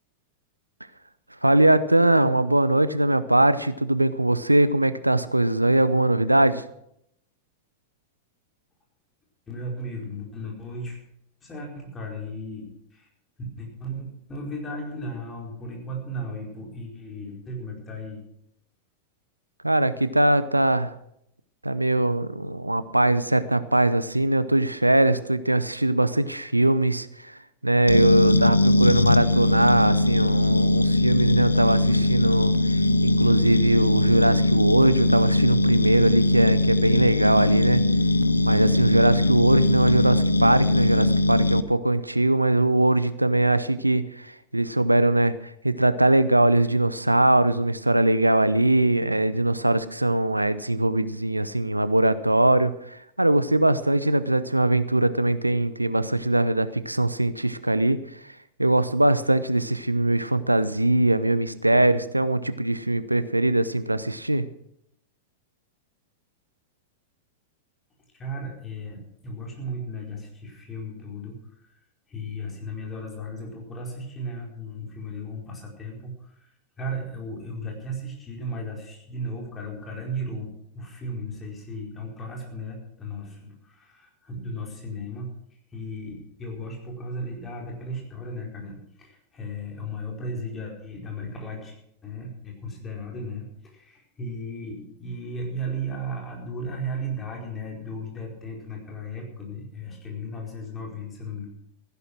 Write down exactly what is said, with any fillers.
Fala, Iatan, uma boa noite da minha parte, tudo bem com você? Como é que tá as coisas aí? Alguma novidade? Meu amigo, boa noite. Certo, cara, e por enquanto, novidade não, por enquanto não, e, por- e, não sei como é que tá aí. Cara, aqui tá, tá, tá meio uma paz, certa paz assim, né? Eu tô de férias, tô, tenho assistido bastante filmes, né? Eu, eu tava procurando maratonar, assim, um- uns filmes, né? Eu tava assistindo, inclusive, o Jurássico World, eu tava assistindo o primeiro ali, que é, que é bem legal ali, né? Mas assim, o Jurassic World não é o Jurassic Park, né? O Jurassic Park é um pouco antigo, mas o World também achei que eles souberam, né, retratar legal ali os dinossauros, uma história legal ali, é, dinossauros que são é, desenvolvidos em, assim, em laboratório. Cara, eu gostei bastante, né? Apesar de ser uma aventura, também tem, tem bastante da, da ficção científica ali. Eu gosto bastante desse filme meio de fantasia, meio mistério. Você tem algum tipo de filme preferido, assim, pra assistir? Cara, é, eu gosto muito, né, de assistir filme e tudo, e assim, nas minhas horas vagas eu procuro assistir, né, um filme ali, um passatempo. Cara, eu, eu já tinha assistido, mas assisti de novo, cara, o Carandiru, o filme, não sei se é um clássico, né, do nosso, do nosso cinema, e eu gosto por causa ali da, daquela história, né, cara, é, é o maior presídio ali da América Latina, né, é considerado, né, e, e, e ali a, a dura realidade, né, dos detentos naquela época, né, eu acho que é mil novecentos e noventa, se eu não me engano.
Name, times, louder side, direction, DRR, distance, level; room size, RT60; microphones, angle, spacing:
voice 1, 1.4-6.6 19.6-20.9 21.6-37.8 38.5-64.5, right 1 dB, 85° right, 15 dB, 0.6 m, -21 dB
voice 2, 9.5-11.0 11.4-13.1 13.6-18.2 68.1-71.8 72.1-85.3 85.7-91.8 92.0-101.5, equal, 20° left, -1 dB, 4.8 m, -35 dB
sound 1, 27.9-41.6, left 2 dB, 80° left, 0.5 m, -21 dB
15.0 x 11.0 x 6.1 m, 0.75 s
figure-of-eight pair, 90°, 0 cm